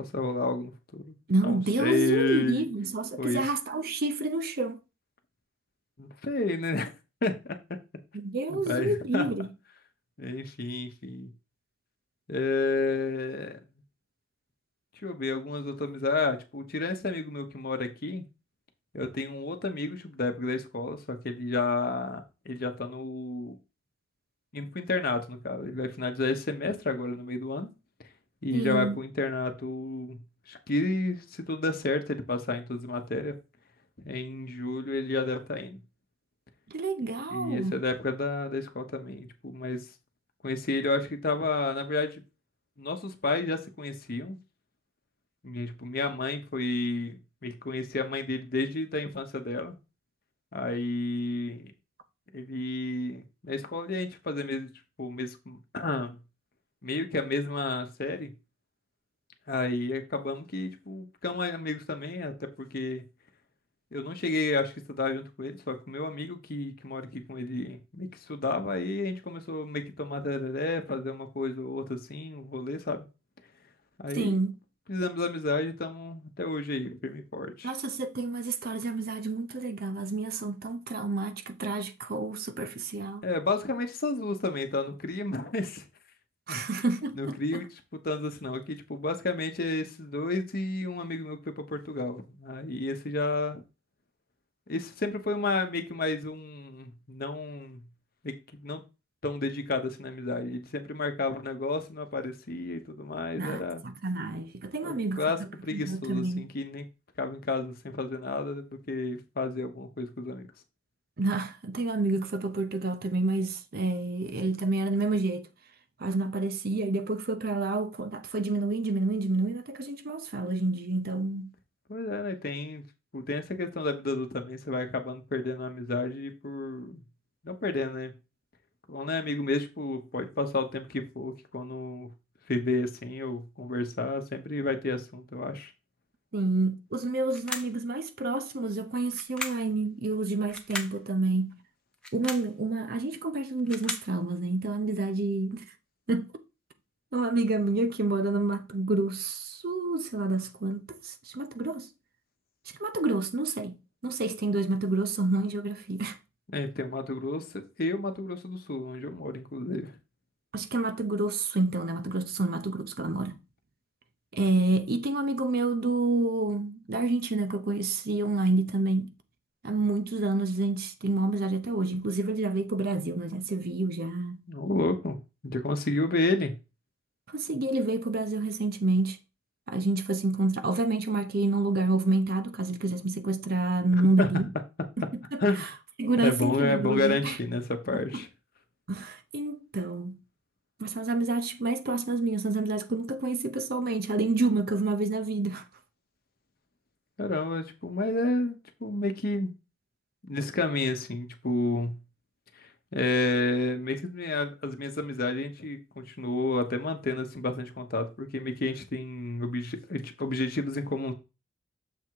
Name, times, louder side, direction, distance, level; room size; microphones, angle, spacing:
voice 1, 0.0-1.1 1.4-2.6 3.2-3.4 6.0-6.9 7.2-7.4 8.5-9.3 10.2-11.3 12.3-13.6 15.0-18.2 18.9-23.6 24.5-27.7 28.4-30.2 30.5-33.4 34.0-35.8 37.3-39.8 40.4-42.2 42.8-44.4 45.4-49.8 50.5-51.7 52.3-54.7 55.0-56.2 56.8-58.3 59.5-63.0 63.9-73.0 74.0-74.4 74.9-77.7 83.2-85.8 86.5-86.6 87.2-87.7 87.9-93.6 94.7-97.8 98.2-98.8 99.2-103.8 104.8-106.8 107.2-110.5 121.9-122.8 123.1-127.0 127.4-128.1 128.9-132.1 132.5-135.7 156.5-160.0 174.5-175.2 175.4-176.6 184.2-184.3 185.4-185.7 186.2-188.3 197.2-199.5 200.2-202.0 202.6-211.1, left 2 dB, 50° left, 0.9 m, -31 dB
voice 2, 1.3-4.8 8.1-9.5 28.5-29.0 36.7-37.7 74.1-74.5 77.6-83.2 86.5-87.4 103.4-105.2 105.7-106.5 111.2-115.5 116.0-121.5 136.3-141.6 142.1-145.6 146.1-146.3 147.1-151.9 152.8-153.8 154.0-156.2 160.5-163.4 164.3-169.1 169.6-174.4 177.3-179.2 179.7-184.5 185.0-185.1 185.3-185.4 186.0-187.3 188.9-190.2 190.8-195.6, right 2 dB, 50° right, 0.7 m, -28 dB
sound 1, 137.3-137.8 139.1-139.7 140.5-141.0 141.9-142.5 143.4-144.1, left 2 dB, 5° left, 0.7 m, -36 dB
7.0 x 3.6 x 4.6 m
head